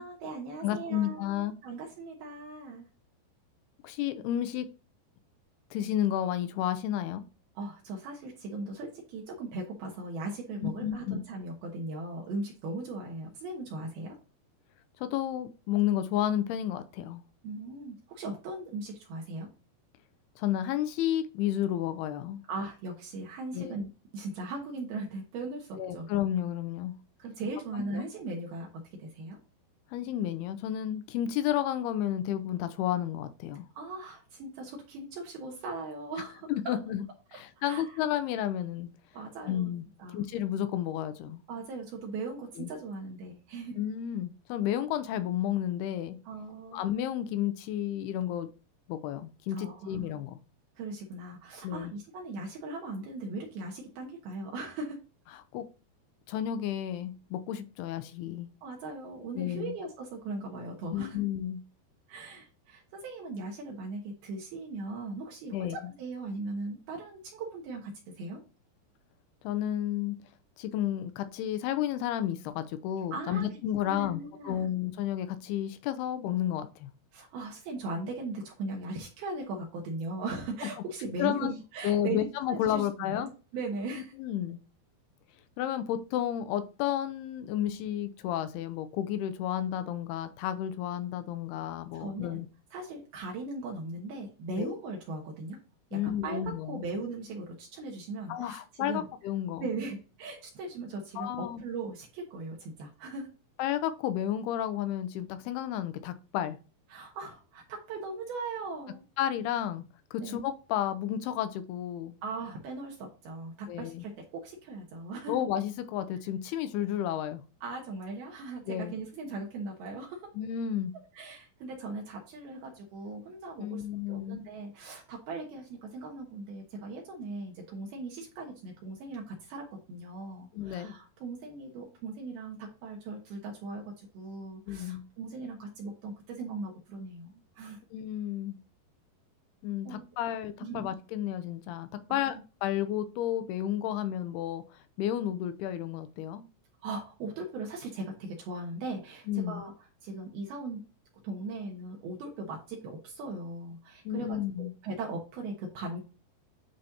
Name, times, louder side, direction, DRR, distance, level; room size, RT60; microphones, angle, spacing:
voice 1, 0.0-2.9 7.6-14.2 17.4-19.5 22.5-26.1 27.2-28.7 29.0-29.4 33.8-36.7 37.7-38.0 39.1-39.7 40.0-40.2 41.5-43.8 46.3-46.9 49.5-50.1 50.8-55.0 58.6-61.2 62.1-67.9 68.2-68.4 73.1-73.5 73.8-74.6 77.1-82.8 83.1-84.1 91.9-92.4 92.7-95.6 96.0-99.1 99.6-103.3 106.9-109.0 110.2-110.4 112.2-115.3 117.6-120.3 121.1-137.8 139.8-140.0 140.6-140.8 142.1-142.2 146.8-149.7 150.0-150.8 151.2-154.4 154.8-156.0, right 3 dB, 70° right, -1 dB, 2.9 m, -39 dB
voice 2, 0.6-1.5 3.8-4.7 5.7-7.2 10.6-11.2 15.0-17.2 20.4-22.4 23.5-23.8 25.8-27.0 27.7-28.0 29.9-33.7 36.5-37.0 37.3-38.9 39.5-39.8 40.1-41.4 42.6-42.7 43.8-46.2 46.7-48.5 48.9-50.4 51.6-51.9 55.5-55.7 56.3-58.5 59.4-59.7 60.9-61.6 65.5-65.8 69.4-70.2 70.6-76.9 80.6-80.7 81.2-81.5 81.8-83.3 84.2-84.6 85.6-92.5 94.6-94.7 95.9-96.8 98.3-99.7 101.2-101.6 103.6-106.6 109.2-109.8 110.1-112.2 113.7-114.0 115.3-117.4 118.7-118.9 120.4-120.9 123.6-124.4 130.5-131.0 134.7-135.0 137.9-138.6 139.6-146.4 149.3-149.6 154.1-154.7, left 11 dB, 85° left, 11 dB, 2.4 m, -32 dB
9.7 x 4.1 x 2.7 m, 0.33 s
omnidirectional pair, 5.0 m